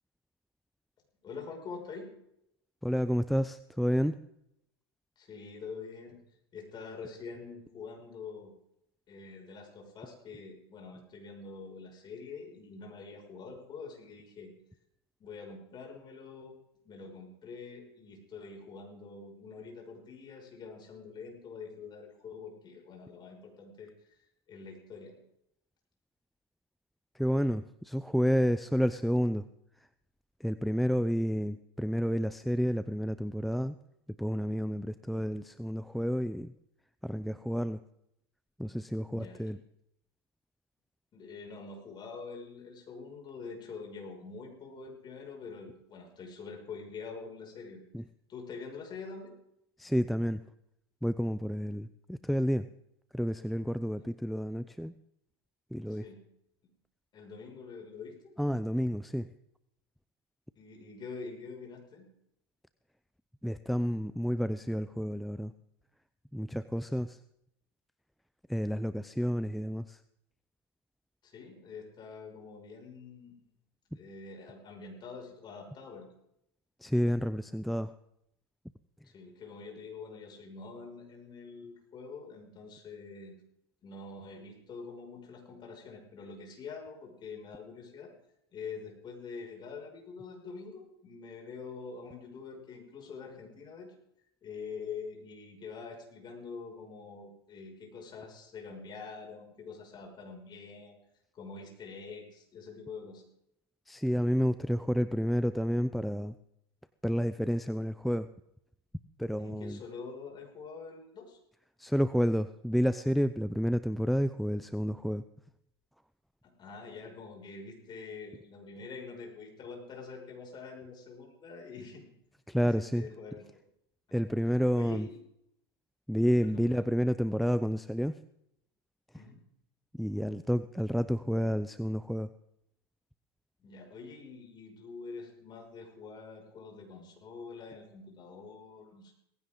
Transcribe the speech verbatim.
Hola Juan, ¿cómo estáis? Hola, ¿cómo estás? ¿Todo bien? Sí, todo bien. Estaba recién jugando eh, The Last of Us, que bueno, me estoy viendo la serie y no me había jugado el juego, así que dije, voy a comprármelo, me lo compré y estoy jugando una horita por día, así que avanzando lento para disfrutar el juego porque bueno, lo más importante es la historia. Qué bueno. Yo jugué solo al segundo. El primero vi, primero vi la serie, la primera temporada. Después un amigo me prestó el segundo juego y arranqué a jugarlo. No sé si vos Ya, jugaste el... Eh, no, no he jugado el, el segundo, de hecho llevo muy poco del primero, pero bueno, estoy súper spoileado por la serie. Mm. ¿Tú estás viendo la serie también? Sí, también. Voy como por el... Estoy al día. Creo que salió el cuarto capítulo de anoche y lo vi. Sí. ¿El domingo lo, lo viste? Ah, el domingo, sí. ¿Y, y qué, y qué opinaste? Está muy parecido al juego, la verdad. Muchas cosas, eh, las locaciones y demás. Sí, está como bien eh, a- ambientado, así- o adaptado, perdón. Sí, bien representado. Sí, es que como yo te digo, bueno, ya soy nuevo en, en el juego, entonces no he visto como mucho las comparaciones, pero lo que sí hago, porque me da curiosidad, es después de cada capítulo del domingo, me veo a un youtuber que incluso de Argentina, de hecho, eh, y que va explicando como eh, qué cosas se cambiaron, qué cosas se adaptaron bien, como easter eggs, ese tipo de cosas. Sí, a mí me gustaría jugar el primero también para ver la diferencia con el juego. ¿Y que Pero solo has jugado el dos? solo jugué el dos. Vi la serie, la primera temporada y jugué el segundo juego. Ah, ya como que viste la primera y no te pudiste aguantar a saber qué pasaba en la segunda y Claro, sí. quisiste jugar el dos. El Oye, primero, y- vi, vi perdón. la primera temporada cuando salió Ujú. y al, to- al rato jugué al segundo juego. Ya, oye, y, y tú eres más de jugar juegos de consola, en el computador, no sé.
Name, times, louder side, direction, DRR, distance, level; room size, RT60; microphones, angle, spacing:
voice 1, 1.2-2.1 5.2-6.2 6.5-8.5 9.1-14.5 15.2-16.5 16.8-24.2 24.5-25.2 39.1-39.5 41.1-47.8 48.3-49.4 54.0-54.1 55.9-56.2 57.1-58.3 60.6-62.1 71.2-73.3 73.9-76.1 79.0-83.3 83.8-88.1 88.5-93.9 94.4-101.0 101.3-103.2 109.4-111.4 116.4-122.1 122.6-123.5 124.7-125.2 126.4-126.8 129.1-129.4 133.6-139.1, left 4 dB, 35° left, 1 dB, 6.1 m, -45 dB
voice 2, 2.8-4.2 27.1-29.5 30.4-33.7 34.2-36.5 37.0-37.8 38.6-39.6 47.9-48.0 49.8-50.4 51.0-52.7 53.1-54.9 55.7-56.0 58.4-59.3 63.4-65.5 66.3-67.2 68.5-70.0 76.8-77.9 103.9-106.3 107.0-108.3 109.2-109.8 111.8-115.2 122.5-123.1 124.1-125.1 126.1-128.2 129.1-129.2 130.0-132.3, equal, ahead, 13 dB, 0.5 m, -30 dB
18.5 x 15.5 x 3.9 m, 0.76 s
hypercardioid pair, 90°, 13 cm